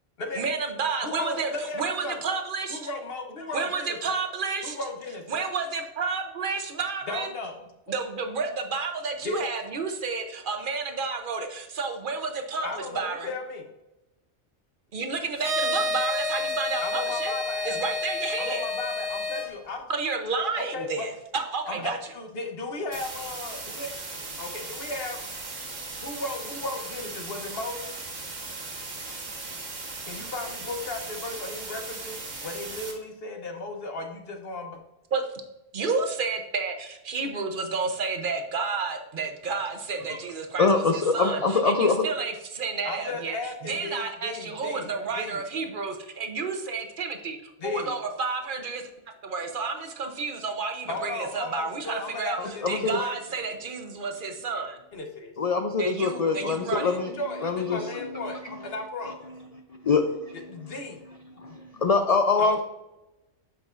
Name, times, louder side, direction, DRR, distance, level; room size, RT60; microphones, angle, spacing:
voice 1, 0.3-2.9 3.5-4.8 5.3-7.3 7.9-13.3 14.9-17.3 17.6-18.7 19.9-22.0 35.1-35.2 35.7-48.8 49.2-52.4 52.6-54.8 55.8-57.0, right 4 dB, 50° right, 6 dB, 0.8 m, -31 dB
voice 2, 1.0-2.2 2.7-4.0 4.6-5.4 7.1-7.6 9.2-9.4 12.6-13.7 16.8-17.8 18.4-19.8 20.5-21.1 21.7-23.9 24.4-25.2 26.0-27.9 30.0-34.8 42.8-44.9 45.2-45.4 47.6-47.9 50.8-53.4 54.9-55.3 56.7-59.2 60.5-61.0 62.4-62.6, left 2 dB, 55° left, 4 dB, 1.0 m, -35 dB
sound 1, 15.4-19.5, left 2 dB, 65° right, 1.4 m, -29 dB
sound 2, 22.9-32.9, right 3 dB, 80° right, 1.6 m, -38 dB
voice 3, 40.6-42.1 52.4-53.0 55.4-57.1 57.4-57.8 58.1-58.2 59.9-60.1 61.4-62.6, left 4 dB, 80° left, 4 dB, 0.3 m, -24 dB
7.7 x 5.5 x 2.5 m, 0.95 s
omnidirectional pair, 1.3 m